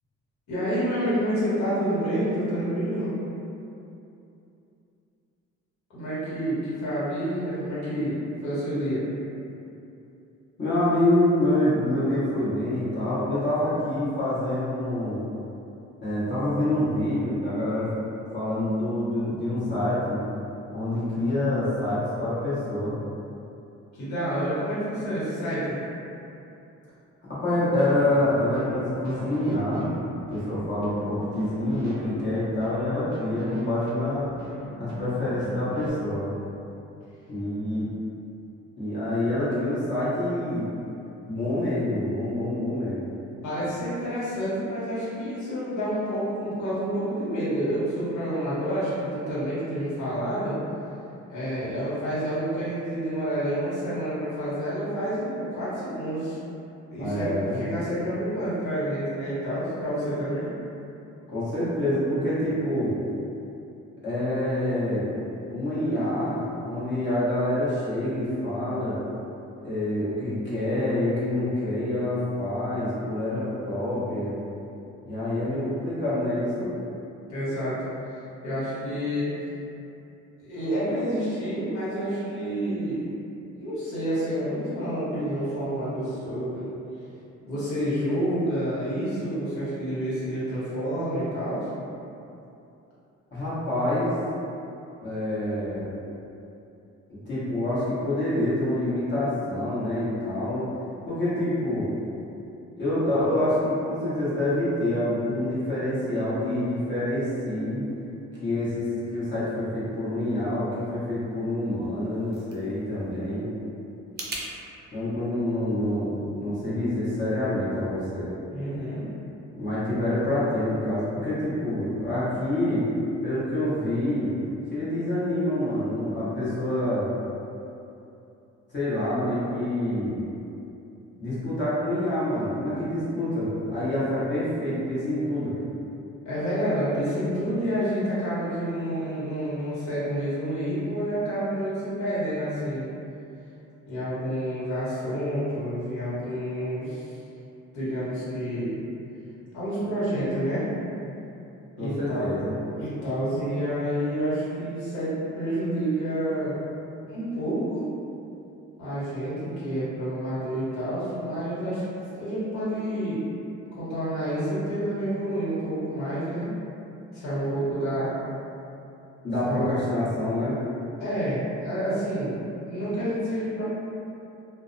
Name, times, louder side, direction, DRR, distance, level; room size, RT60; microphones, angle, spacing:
voice 1, 0.5-3.1 5.9-9.0 23.9-25.8 43.4-50.6 51.3-56.4 56.9-60.5 77.3-79.3 80.4-83.1 83.6-86.7 87.4-91.7 118.5-119.0 136.2-142.9 143.9-147.2 147.7-148.7 149.5-150.7 151.8-152.4 152.8-156.6 157.1-157.8 158.8-161.8 162.2-163.2 163.8-166.6 167.1-168.1 169.4-169.7 171.0-172.4 172.6-173.6, equal, 70° left, -10 dB, 1.2 m, -29 dB
voice 2, 10.6-15.2 16.0-17.9 18.3-20.2 20.7-22.9 27.3-29.9 30.3-34.3 34.8-36.3 37.3-37.8 38.8-40.7 41.3-43.1 57.0-57.6 61.3-62.9 64.0-65.1 65.5-66.4 66.7-69.0 69.6-74.3 75.0-76.7 93.3-94.1 95.0-95.9 97.2-100.7 101.0-101.9 102.8-107.8 108.4-108.8 109.1-113.5 114.9-118.3 119.5-122.8 123.2-124.3 124.7-127.1 128.7-130.2 131.2-135.5 151.8-152.6 169.2-170.6, left 1 dB, 40° left, -11 dB, 1.0 m, -26 dB
sound 1, 27.8-35.9, right 1 dB, 85° right, 0.6 m, -39 dB
sound 2, 111.8-114.5, right 2 dB, 35° right, 0.5 m, -41 dB
2.6 x 2.0 x 2.5 m, 2.7 s
cardioid pair, 90°, 30 cm